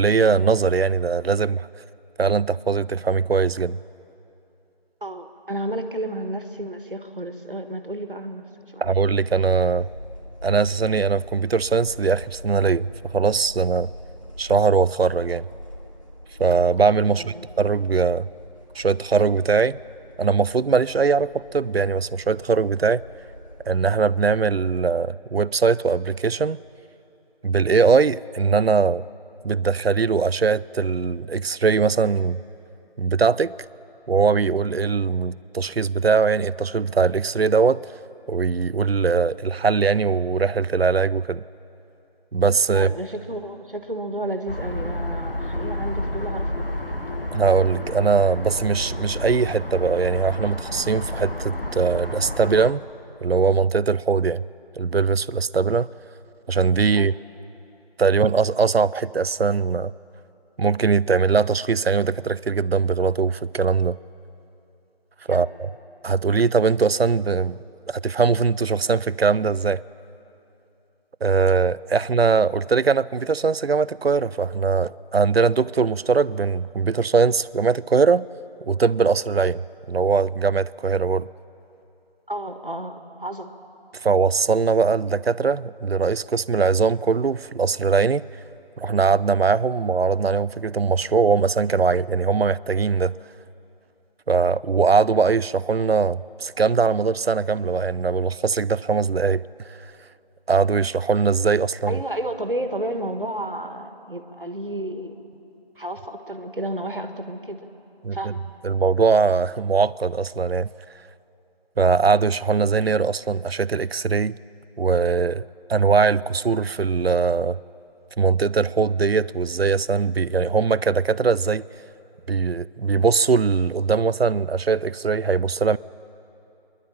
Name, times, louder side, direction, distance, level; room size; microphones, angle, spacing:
voice 1, 0.0-1.7 2.2-3.8 8.8-9.9 10.4-13.9 14.4-15.5 16.4-18.3 18.8-19.8 20.2-23.0 23.6-26.6 27.4-29.0 29.4-32.4 33.0-33.5 34.1-37.9 38.3-41.4 42.3-42.9 47.3-52.8 53.2-54.4 54.8-55.9 56.5-57.1 58.0-59.9 60.6-64.0 65.3-65.7 66.0-67.6 67.9-69.8 71.2-78.3 78.7-81.3 84.0-88.3 88.8-93.1 94.3-99.8 100.5-102.0 108.0-108.2 108.6-110.7 111.8-114.4 114.8-115.4 115.7-117.6 118.2-121.7 122.3-125.8, right 5 dB, 75° right, 0.5 m, -21 dB
voice 2, 5.0-8.9 17.1-17.4 42.7-46.6 56.9-57.1 65.3-65.4 82.3-83.6 101.9-105.2 105.8-107.6 108.1-108.4, right 1 dB, 55° right, 1.5 m, -31 dB
sound 1, 8.8-24.6, equal, 30° left, 1.8 m, -42 dB
sound 2, 44.5-52.7, left 1 dB, 65° left, 1.5 m, -30 dB
26.0 x 11.5 x 8.8 m
figure-of-eight pair, 175°, 31 cm